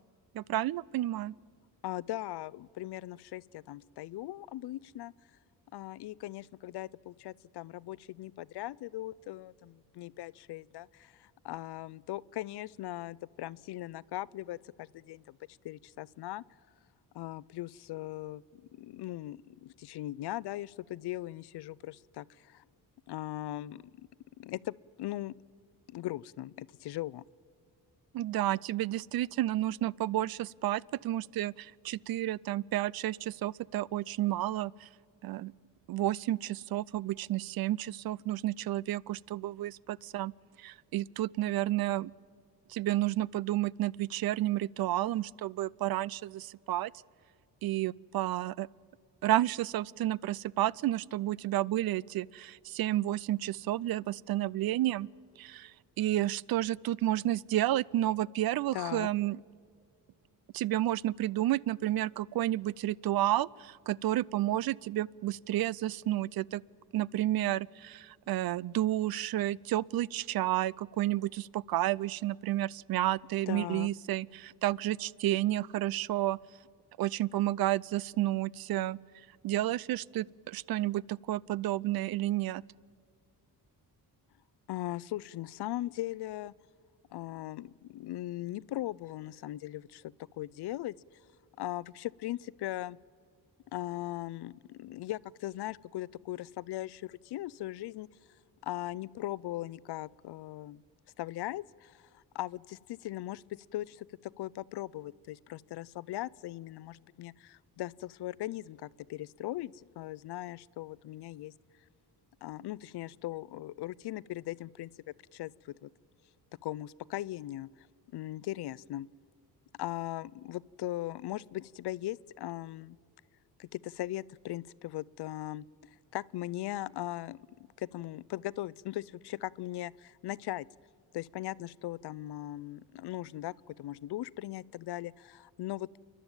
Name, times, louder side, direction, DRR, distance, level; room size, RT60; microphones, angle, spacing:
voice 1, 0.3-1.3 28.1-34.9 35.2-35.5 35.9-40.3 40.6-42.1 42.7-46.9 47.6-48.7 49.2-55.1 55.4-59.4 60.5-66.6 66.9-76.4 77.0-79.0 79.4-82.6, right 14 dB, 60° right, 25 dB, 0.5 m, -31 dB
voice 2, 1.8-5.1 5.7-15.4 15.6-16.4 17.1-18.4 18.7-22.6 23.1-23.8 24.4-25.3 25.9-27.2 58.7-59.1 73.5-73.9 84.7-86.5 87.1-90.9 91.6-93.0 93.7-98.1 98.6-100.8 101.2-111.5 112.4-114.9 115.3-115.9 116.6-117.7 118.1-119.1 119.8-123.0 123.6-125.6 126.1-130.7 131.1-136.0, left 15 dB, 70° left, 21 dB, 0.5 m, -39 dB
29.0 x 11.0 x 9.0 m, 2.2 s
cardioid pair, 95°, 41 cm